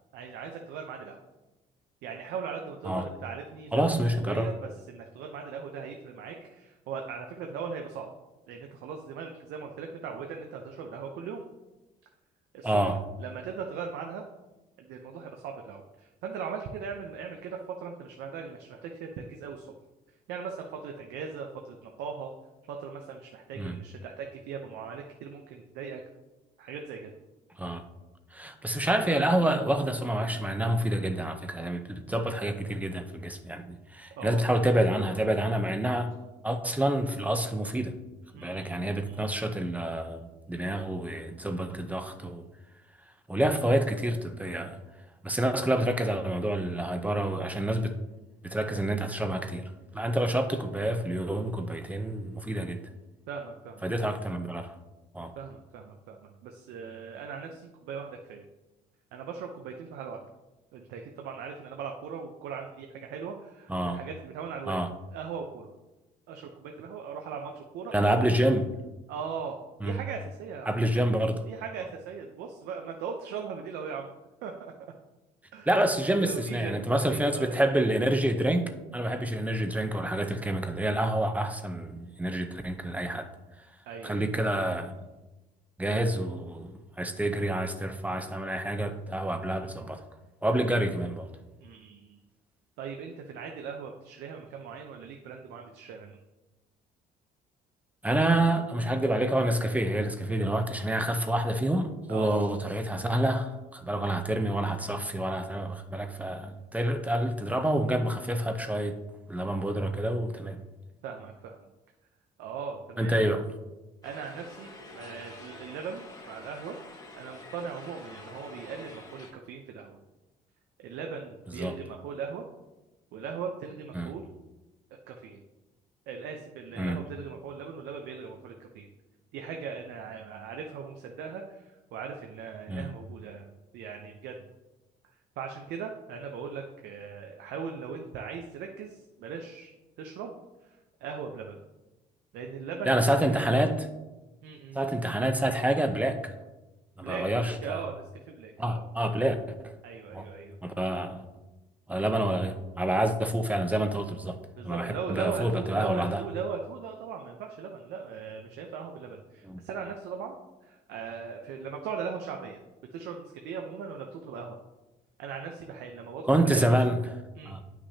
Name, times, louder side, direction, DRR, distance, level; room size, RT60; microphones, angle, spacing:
voice 1, 0.1-1.2 2.0-3.8 4.2-8.1 8.5-11.4 12.5-14.2 14.8-19.7 20.3-22.3 22.7-26.0 26.6-27.1 34.2-34.5 38.3-39.3 53.3-53.9 55.4-58.4 59.1-60.2 60.7-64.8 65.1-65.7 66.3-68.3 69.1-69.6 69.8-70.9 71.5-74.1 74.4-74.7 75.5-75.7 76.1-77.6 79.1-79.5 83.9-84.3 91.6-92.2 92.8-96.2 98.3-98.5 102.1-102.4 111.0-111.6 112.4-113.2 114.0-116.8 117.1-120.0 120.8-122.4 123.1-124.3 125.1-125.4 126.1-128.9 129.3-134.5 135.4-139.7 140.0-140.3 140.6-141.6 142.3-143.4 144.4-144.8 147.0-148.9 149.8-150.6 154.6-160.4 160.6-162.6 162.9-164.6 165.2-166.7 167.4-167.5, right 6 dB, 85° right, 3 dB, 0.7 m, -39 dB
voice 2, 3.7-4.5 12.6-13.0 23.6-23.7 27.6-27.9 28.3-36.1 36.4-37.9 38.3-42.5 43.3-44.8 45.2-48.0 48.4-52.8 53.8-54.7 55.1-55.3 63.7-64.0 64.7-64.9 67.9-68.7 69.8-70.0 70.7-71.4 75.7-83.3 84.0-85.0 85.8-90.0 90.4-91.3 98.0-109.0 109.3-110.6 113.0-113.4 121.6-121.7 123.9-124.1 126.8-127.0 132.7-132.9 142.9-143.9 144.7-146.3 147.0-147.8 148.6-149.4 150.1-150.3 150.6-151.3 151.9-154.4 154.6-156.2 159.5-159.6 166.3-167.0 167.5-167.6, right 1 dB, 10° right, 7 dB, 0.6 m, -28 dB
sound 1, 114.0-119.3, left 2 dB, 20° left, 1.1 m, -47 dB
9.7 x 5.9 x 2.8 m, 1.1 s
cardioid pair, 110°, 17 cm